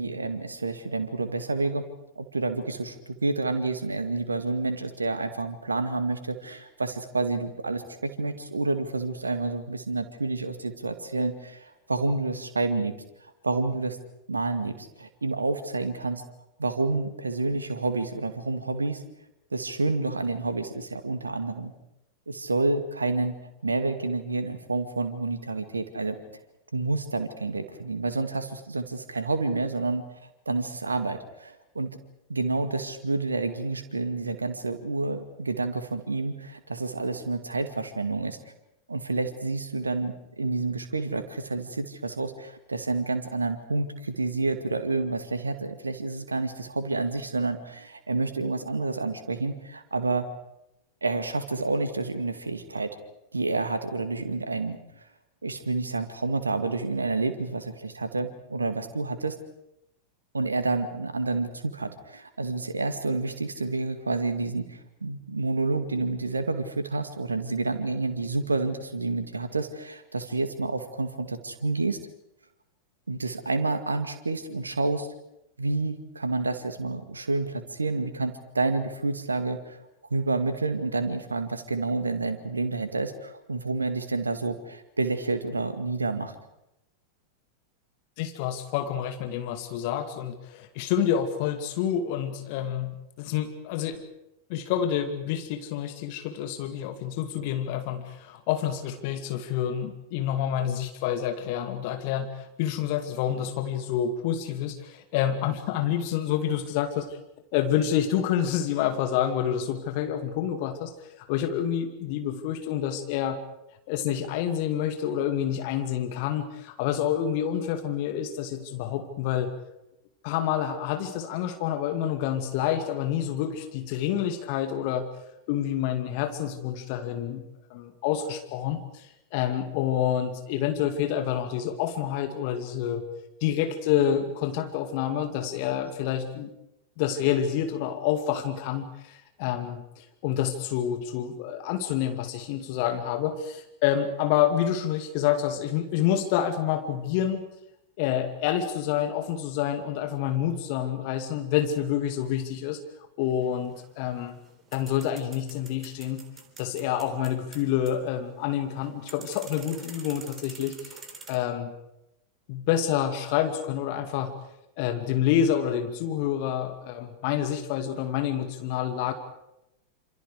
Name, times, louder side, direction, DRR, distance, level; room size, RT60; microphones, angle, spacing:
voice 1, 0.0-1.8 2.2-14.0 14.3-16.2 16.6-19.0 19.5-21.7 22.3-23.3 23.6-26.2 26.7-30.0 30.5-31.9 32.3-38.4 38.9-50.3 51.0-52.9 53.3-54.8 55.4-59.4 60.3-72.0 73.1-75.1 75.6-79.8 80.1-86.3, right 3 dB, 75° right, 9 dB, 2.2 m, -29 dB
voice 2, 88.2-94.0 94.5-107.2 107.5-113.4 113.9-119.6 120.2-125.1 125.5-127.4 127.7-129.1 129.3-133.0 133.4-136.5 137.0-147.4 148.0-152.8 153.2-154.4 154.7-156.3 156.6-160.9 161.3-161.7 162.5-164.3 164.8-169.1, left 10 dB, 45° left, 7 dB, 2.3 m, -28 dB
sound 1, 153.2-161.4, right 5 dB, 20° right, 3.8 m, -48 dB
27.5 x 27.0 x 5.0 m, 0.85 s
figure-of-eight pair, 90°, 0 cm